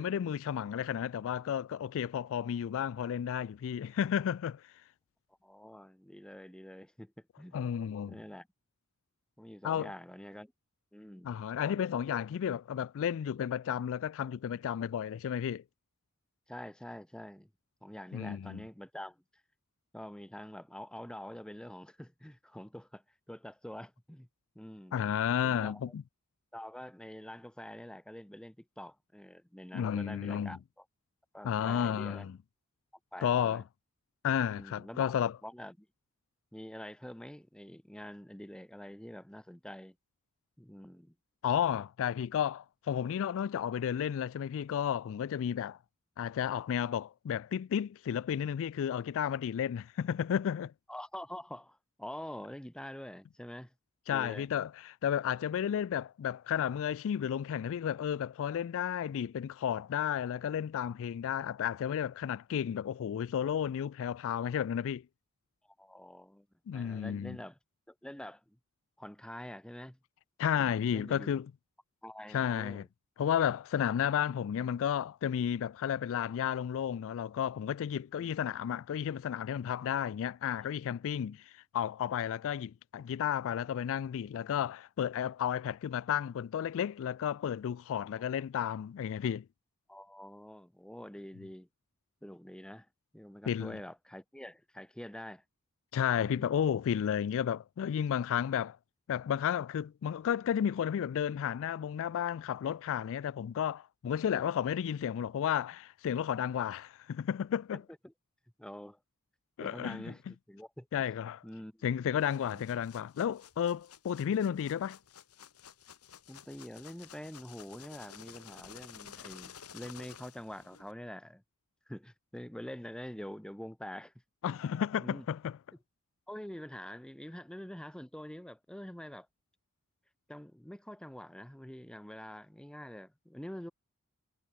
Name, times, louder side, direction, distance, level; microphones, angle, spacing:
voice 1, 0.0-4.6 7.5-8.2 9.6-9.9 11.2-15.6 18.1-18.6 24.9-26.0 29.7-30.6 31.4-32.4 33.2-33.6 34.2-35.3 41.4-45.8 46.2-50.7 54.1-65.0 66.7-67.4 70.4-71.5 72.3-72.8 73.2-89.4 93.5-93.8 95.9-98.8 99.1-107.8 109.6-110.1 110.9-111.4 111.8-115.0 124.4-125.6, left 9 dB, 65° left, 0.3 m, -32 dB
voice 2, 5.4-7.6 8.1-8.5 9.4-10.5 10.9-11.4 16.5-17.5 17.8-19.2 19.9-24.3 24.5-25.0 25.4-25.9 26.5-30.8 31.3-32.3 33.1-33.6 34.5-35.1 35.4-35.9 36.5-40.0 40.6-41.1 50.9-53.7 54.1-54.5 65.8-66.5 66.7-67.6 67.9-68.6 69.0-70.0 70.5-71.3 72.0-72.9 88.1-88.2 89.9-91.7 92.2-92.9 93.1-95.4 96.2-96.6 108.0-108.1 108.6-109.0 109.6-110.2 110.5-110.9 111.4-111.8 112.5-112.6 116.3-121.4 121.9-124.1 125.0-125.3 126.3-129.3 130.3-133.7, equal, 5° left, 0.7 m, -46 dB
sound 1, 112.2-120.9, left 8 dB, 85° left, 1.9 m, -53 dB
head